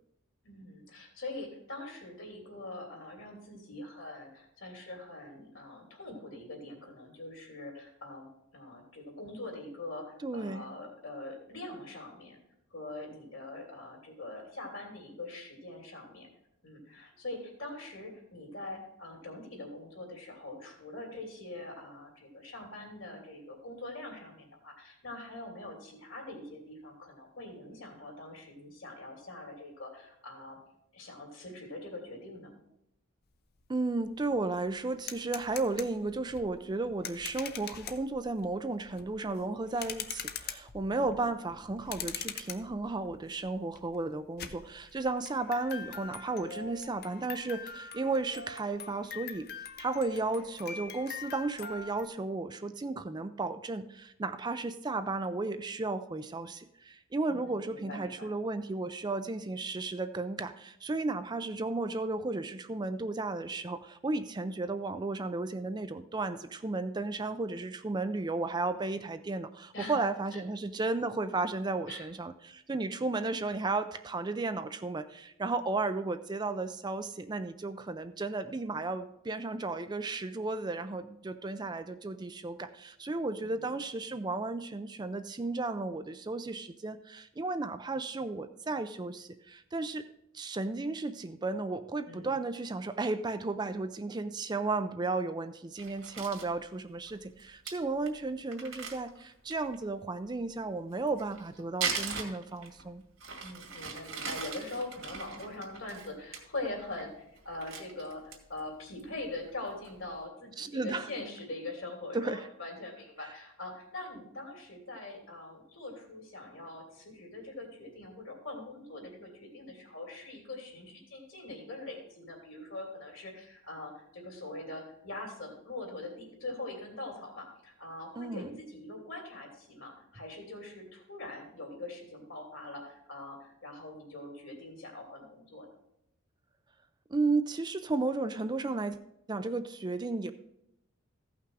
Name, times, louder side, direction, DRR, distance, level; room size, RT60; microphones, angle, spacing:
voice 1, 0.4-8.3 8.5-12.4 12.7-16.3 16.6-30.6 30.9-32.5 40.9-41.3 57.3-58.3 69.7-70.0 70.3-70.4 71.9-72.1 83.4-83.7 92.1-92.4 103.4-135.7, left 2 dB, 65° left, 2 dB, 3.0 m, -43 dB
voice 2, 10.2-10.6 33.7-49.5 49.8-90.1 90.3-103.0 110.6-111.1 112.1-112.4 128.2-128.5 137.1-139.0 139.3-140.3, right 3 dB, 20° right, 10 dB, 0.4 m, -34 dB
sound 1, 33.6-33.7 34.0-52.1, left 7 dB, 50° left, 0.7 m, -44 dB
Crumpling crinkling, 95.8-96.5 97.1-97.2 97.4-97.5 97.7-97.8 98.1-98.2 98.5-99.8 100.9-102.8 103.2-106.4 106.8-107.1 107.4-108.6 109.0-109.1 109.5-109.9, right 5 dB, 70° right, 2.1 m, -39 dB
14.5 x 5.9 x 4.7 m, 0.80 s
head